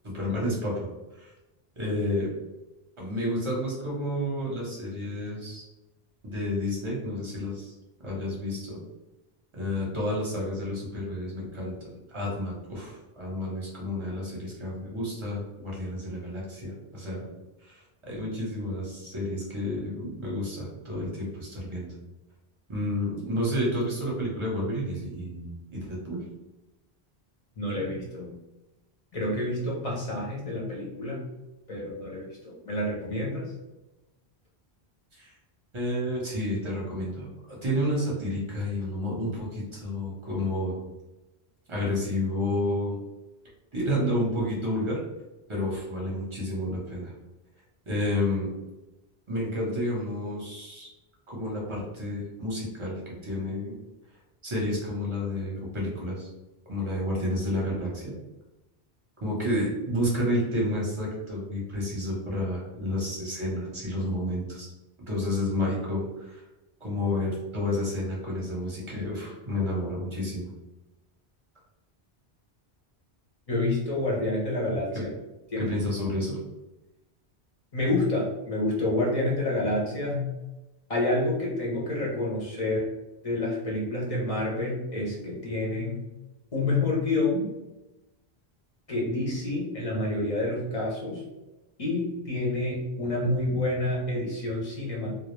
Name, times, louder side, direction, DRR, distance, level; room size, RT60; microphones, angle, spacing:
voice 1, 0.0-1.3 1.8-2.3 3.0-5.7 6.2-7.7 8.0-8.8 9.5-17.3 17.6-21.9 22.7-26.2 35.1-35.3 35.7-40.8 41.7-43.0 43.7-45.0 45.5-47.1 47.9-48.5 49.3-50.9 51.3-53.8 54.4-56.3 56.7-58.1 59.2-64.7 65.1-66.4 66.8-70.5 75.6-76.4, left 1 dB, 30° right, -4 dB, 0.7 m, -30 dB
voice 2, 27.6-28.3 29.1-31.2 31.7-33.5 73.5-75.1 75.5-75.7 77.7-80.3 80.9-82.9 83.2-86.0 86.5-87.5 88.9-91.2 91.8-95.1, left 2 dB, 40° left, -4 dB, 0.6 m, -28 dB
2.3 x 2.0 x 3.0 m, 1.0 s
omnidirectional pair, 1.1 m